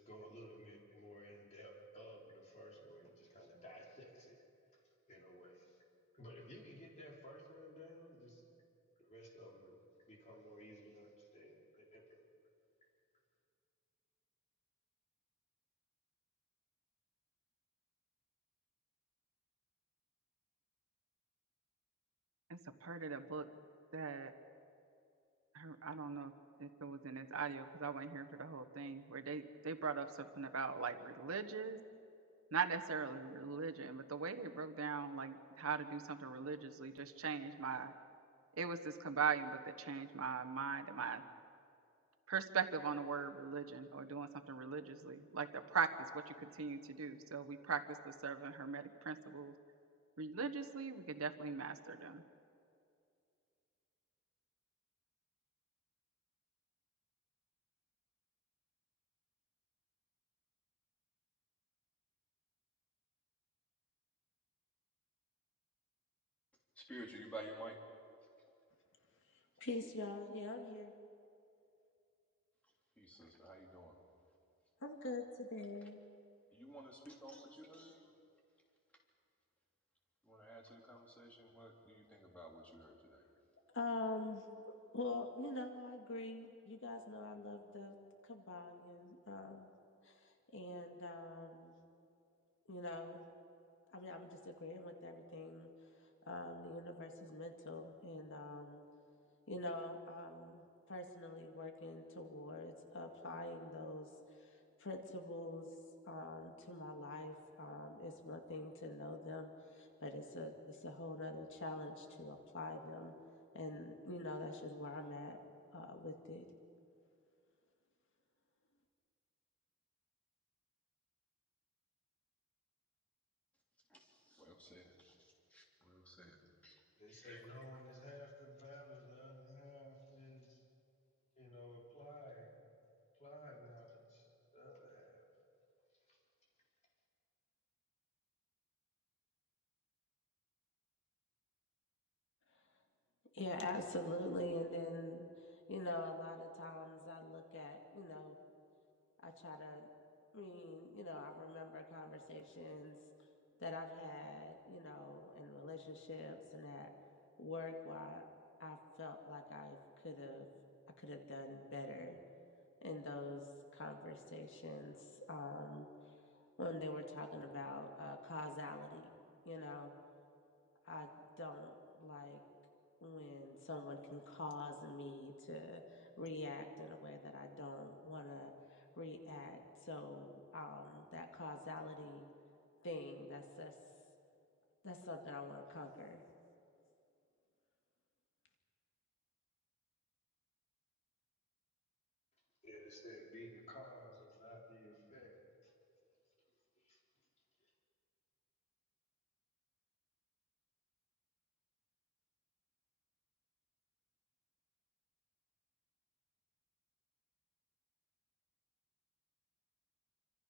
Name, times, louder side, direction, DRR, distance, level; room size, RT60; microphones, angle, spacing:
voice 1, 0.0-4.4 5.1-5.8 6.1-8.4 9.0-9.8 10.1-12.3 127.0-130.6 131.4-132.5 133.2-135.3 136.1-136.2 192.6-195.3 195.6-195.7 196.8-197.0, equal, 35° left, -2 dB, 4.2 m, -56 dB
voice 2, 22.5-23.5 23.9-24.3 25.5-26.3 26.6-31.8 32.5-37.9 38.6-41.2 42.3-45.9 46.1-49.5 50.2-52.2, right 5 dB, 85° right, 7 dB, 1.2 m, -41 dB
voice 3, 66.9-67.8 73.0-73.9 76.5-78.0 80.2-83.2 123.9-126.4 126.6-126.8 127.1-127.4, right 1 dB, 5° left, -1 dB, 3.3 m, -54 dB
voice 4, 69.6-70.9 74.8-76.0 83.7-88.0 88.3-89.7 90.0-91.7 92.7-93.2 93.9-95.7 96.0-98.8 99.5-104.1 104.4-105.7 106.1-113.1 113.5-115.4 115.7-116.5 143.3-148.4 149.2-149.9 150.3-153.0 153.6-156.9 157.4-158.2 158.6-159.8 160.0-160.5 161.0-162.2 162.8-163.5 163.7-165.9 166.6-169.1 169.5-169.9 170.8-171.1 171.4-172.4 173.0-182.2 182.8-183.7 184.8-186.2, left 2 dB, 65° left, 4 dB, 2.0 m, -46 dB
27.0 x 25.5 x 5.7 m, 2.5 s
head